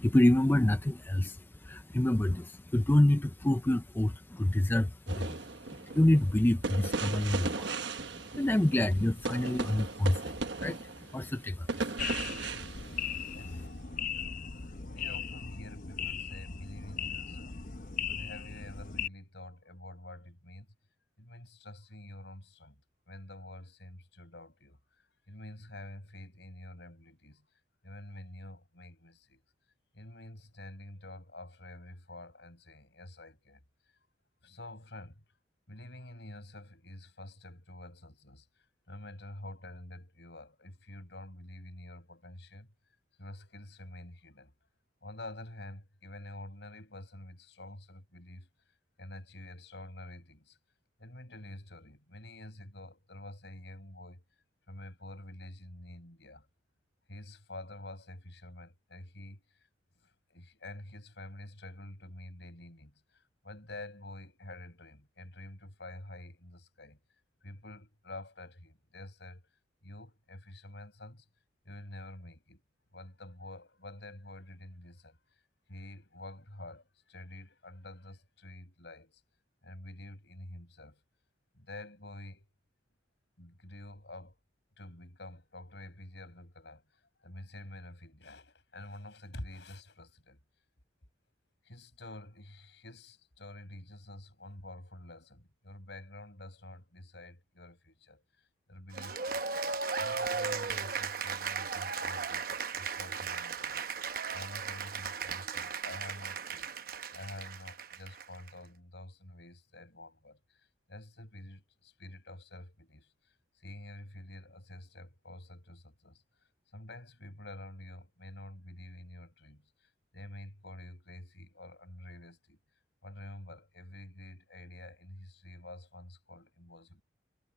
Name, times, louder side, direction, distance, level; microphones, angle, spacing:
voice 1, 0.0-7.7 8.3-12.1, left 1 dB, 10° left, 0.4 m, -27 dB
sound 1, 5.1-13.5 14.3-14.4, right 3 dB, 65° right, 1.2 m, -37 dB
sound 2, 12.0-19.1, left 7 dB, 45° left, 0.8 m, -38 dB
voice 2, 13.3-14.3 14.9-17.6 18.1-20.7 21.2-27.5 27.8-29.4 29.9-33.6 34.4-35.4 35.7-42.8 43.2-44.5 45.0-48.5 49.0-50.6 51.0-54.2 54.7-56.5 57.1-59.7 60.0-67.0 67.4-69.5 69.8-71.3 71.6-72.6 72.9-75.4 75.7-79.2 79.6-81.0 81.5-82.6 83.4-84.4 84.8-90.4 91.6-99.5 100.0-104.0 104.3-106.8 107.1-116.2 116.7-122.6 123.0-127.0, left 1 dB, 65° left, 5.3 m, -48 dB
Cheering / Applause, 98.9-108.5, right 5 dB, 50° right, 0.9 m, -36 dB
head